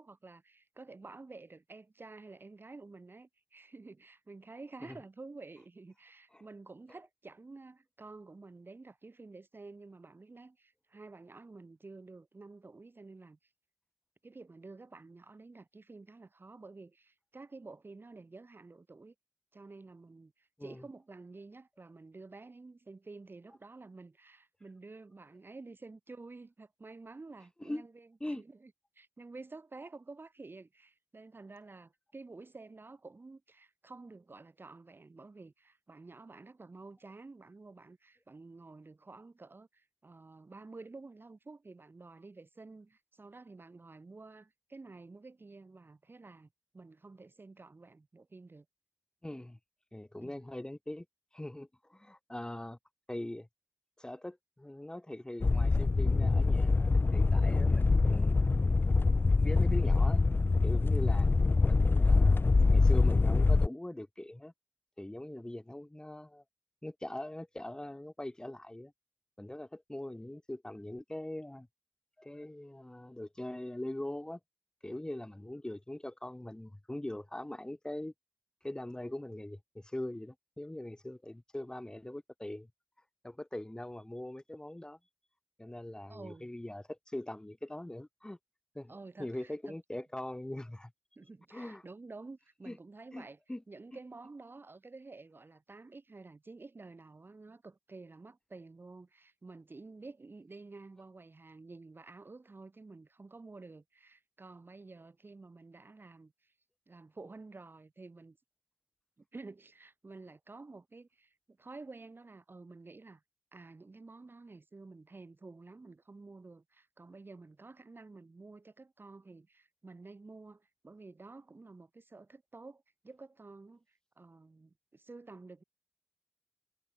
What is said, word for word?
hoặc là có thể bảo vệ được em trai hay là em gái của mình ấy. Mình thấy khá là thú vị. Mình cũng thích dẫn, ơ, con của mình đến rạp chiếu phim để xem, nhưng mà bạn biết đấy, hai bạn nhỏ của mình chưa được năm tuổi, cho nên là cái việc mà đưa các bạn nhỏ đến rạp chiếu phim khá là khó, bởi vì các cái bộ phim nó đều giới hạn độ tuổi. Cho nên là mình chỉ có Ừm. một lần duy nhất là mình đưa bé đến xem phim, thì lúc đó là mình mình đưa bạn ấy đi xem chui. Thật may mắn là nhân viên nhân viên soát vé không có phát hiện, nên thành ra là cái buổi xem đó cũng không được gọi là trọn vẹn, bởi vì bạn nhỏ bạn rất là mau chán, bạn vô bạn bạn ngồi được khoảng cỡ, ờ, ba mươi đến bốn mươi lăm phút thì bạn đòi đi vệ sinh, sau đó thì bạn đòi mua cái này, mua cái kia, và thế là mình không thể xem trọn vẹn bộ phim được. Ừm, thì cũng đang hơi đáng tiếc. Ờ, thì sở thích, ừm, nói thiệt thì ngoài xem phim ra ở nhà hiện tại á mình, ừm, với mấy đứa nhỏ á, kiểu giống như là, mình, ờ, ngày xưa mình hông có đủ điều kiện á, thì giống như bây giờ nó nó nó trở nó trở nó quay trở lại á. Mình rất là thích mua những sưu tầm những cái, a, cái, a, đồ chơi Lego á, kiểu như là, mình muốn vừa chúng cho con mình, cũng vừa thỏa mãn cái cái đam mê của mình ngày ngày xưa vậy đó. Giống như ngày xưa tại xưa ba mẹ đâu có cho tiền, đâu có tiền đâu mà mua mấy cái món đó, cho nên là nhiều khi Ừ. bây giờ thích sưu tầm những cái đó nữa. Ừ, thật Nhiều khi thấy cũng thật trẻ con nhưng mà Đúng, đúng, mình cũng thấy vậy. Những cái món đó ở cái thế hệ, gọi là, tám X hay là chín X đời đầu á, nó cực kỳ là mắc tiền luôn. Mình chỉ biết, ừm, đi ngang qua quầy hàng nhìn và ao ước thôi chứ mình không có mua được. Còn bây giờ khi mà mình đã làm làm phụ huynh rồi thì mình mình lại có một cái thói quen đó là, ừ, mình nghĩ là, à, những cái món đó ngày xưa mình thèm thuồng lắm, mình không mua được, còn bây giờ mình có khả năng mình mua cho các con thì mình nên mua, bởi vì đó cũng là một cái sở thích tốt, giúp các con á, ờ, sưu tầm được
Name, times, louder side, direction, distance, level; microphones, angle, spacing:
voice 1, 0.0-13.4 14.2-19.1 19.5-28.7 29.0-46.5 46.7-48.7 50.2-50.4 86.1-86.5 88.9-89.8 91.2-93.4 93.7-106.5 106.9-108.4 109.2-113.2 113.5-123.8 124.2-125.6, right 3 dB, 50° right, 7.9 m, -51 dB
voice 2, 49.2-49.6 49.9-51.1 51.3-52.8 53.1-53.5 54.0-58.4 59.4-60.2 60.6-61.3 61.7-62.5 62.7-64.5 65.0-66.4 66.8-68.9 69.4-71.7 72.2-74.4 74.8-78.1 78.6-82.7 83.2-85.0 85.6-88.4 88.7-90.9 91.5-91.8 92.7-92.8 93.1-93.6, left 1 dB, 15° left, 2.4 m, -42 dB
sound 1, 55.4-63.7, left 3 dB, 50° left, 1.3 m, -25 dB
wide cardioid pair, 90°, 5 cm